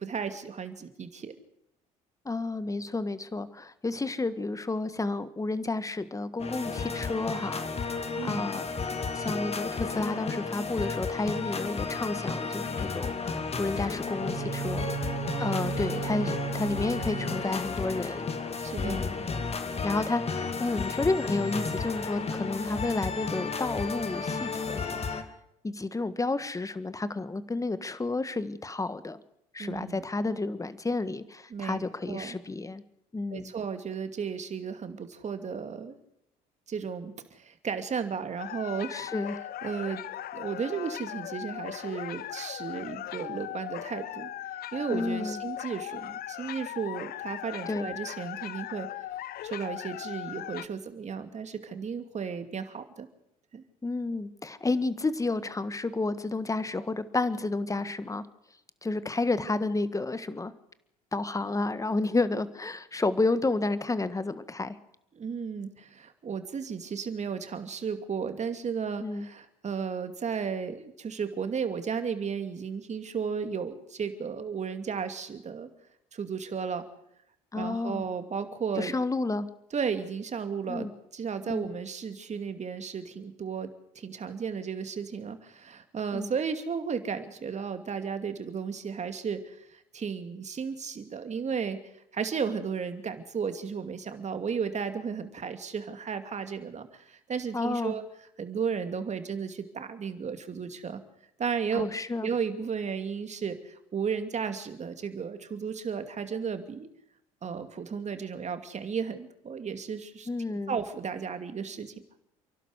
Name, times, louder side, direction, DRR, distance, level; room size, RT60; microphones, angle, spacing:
voice 1, 0.0-1.4 8.2-8.5 18.6-19.0 29.6-30.0 31.5-32.4 33.3-36.0 36.7-39.1 39.6-40.0 40.3-44.3 44.7-48.9 49.4-53.1 53.5-53.6 65.1-75.7 76.1-76.8 77.5-78.9 79.7-83.7 84.0-91.8 92.1-98.0 98.4-101.0 101.4-101.9 102.2-106.9 107.4-111.9, right 6 dB, 40° right, 9 dB, 2.5 m, -34 dB
voice 2, 2.2-8.8 9.1-18.5 18.8-19.1 19.8-25.3 25.6-29.2 29.5-32.8 33.1-33.5 38.9-39.4 44.9-45.4 47.7-47.9 53.8-58.2 58.8-60.5 61.1-64.8 69.0-69.3 77.5-78.0 78.8-79.5 80.7-80.9 81.5-81.7 86.1-86.3 97.5-97.9 101.7-102.3 110.3-110.8, left 3 dB, 15° left, 14 dB, 1.5 m, -31 dB
sound 1, 6.4-25.2, left 4 dB, 35° left, 2.3 m, -33 dB
Bowed string instrument, 14.1-17.8, right 8 dB, 65° right, 1.6 m, -35 dB
sound 2, 38.4-50.7, left 13 dB, 55° left, 0.8 m, -38 dB
28.5 x 12.0 x 8.1 m, 0.77 s
hypercardioid pair, 65°, 19 cm